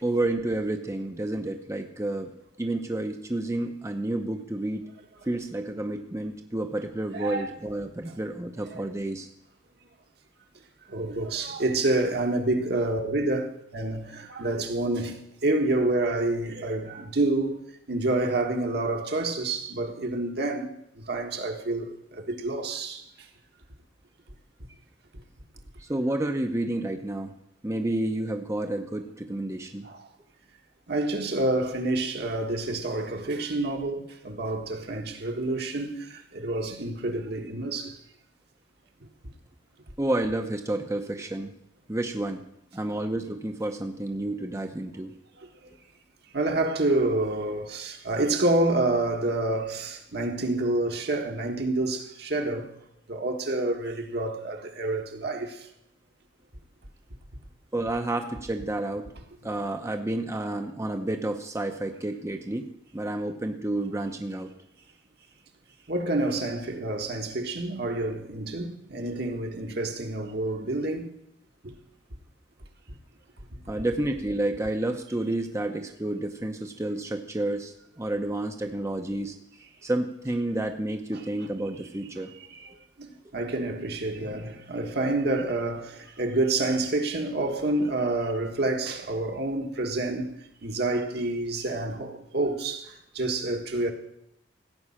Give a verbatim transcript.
over into everything, doesn't it? Like uh, even choi- choosing a new book to read feels like a commitment to a particular world or a particular author for days. Oh, books. It's a, I'm a big uh, reader, and that's one area where I, I do enjoy having a lot of choices. But even then, sometimes I feel a bit lost. So, what are you reading right now? Maybe you have got a good recommendation. I just uh, finished uh, this historical fiction novel about the French Revolution. It was incredibly immersive. Oh, I love historical fiction. Which one? I'm always looking for something new to dive into. Well, I have to. Uh, it's called uh, the Nightingale Sh- Nightingale's Shadow. The author really brought uh, the era to life. Well, I'll have to check that out. Uh, I've been um, on a bit of sci-fi kick lately, but I'm open to branching out. What kind of science, fi- uh, science fiction are you into? Anything with interesting uh, world building? Uh, definitely, like I love stories that explore different social structures or advanced technologies, something that makes you think about the future. I can appreciate that. I find that uh, a good science fiction often uh, reflects our own present anxieties and ho- hopes just uh, through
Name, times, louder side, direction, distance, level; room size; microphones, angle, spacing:
voice 1, 0.0-2.3 2.6-4.9 5.2-9.3 25.8-27.3 27.6-29.9 40.0-41.5 41.9-42.4 42.7-45.1 57.7-59.1 59.4-62.7 62.9-64.5 73.7-79.4 79.8-82.3, right 1 dB, 15° right, 0.7 m, -30 dB
voice 2, 7.1-7.5 8.7-8.8 10.9-17.6 17.9-20.7 21.0-23.0 29.8-30.0 30.9-37.9 46.3-52.7 53.1-55.6 65.9-71.1 71.6-71.7 81.1-81.2 82.1-82.2 82.5-82.7 83.0-90.3 90.6-93.9, right 2 dB, 65° right, 1.6 m, -28 dB
16.0 x 5.5 x 8.7 m
head